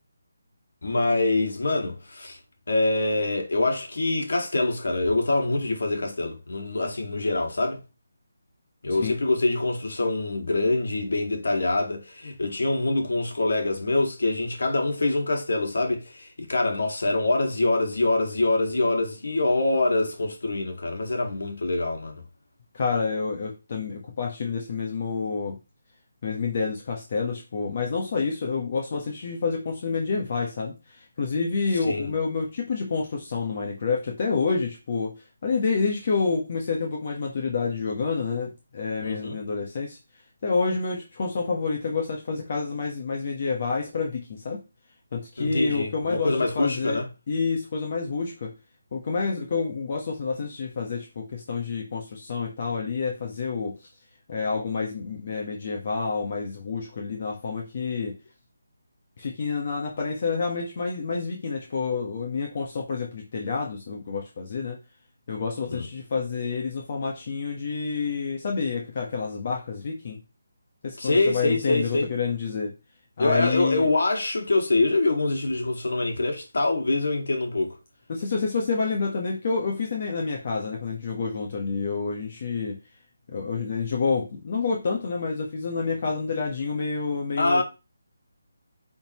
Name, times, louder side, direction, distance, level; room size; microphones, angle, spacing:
voice 1, 0.8-2.4 2.7-7.8 8.8-22.2 31.8-32.1 39.0-39.4 45.4-47.1 65.7-65.9 71.0-72.1 73.2-77.7 87.4-87.6, left 2 dB, 75° left, 2.0 m, -25 dB
voice 2, 22.7-25.6 26.2-35.1 35.4-40.0 40.4-44.6 45.1-47.0 47.3-48.5 48.9-53.7 54.3-58.1 59.2-64.8 65.3-70.2 70.8-72.7 73.2-73.9 78.1-82.8 83.3-87.6, left 4 dB, 40° left, 1.3 m, -28 dB
8.5 x 3.9 x 3.1 m
figure-of-eight pair, 160°, 0 cm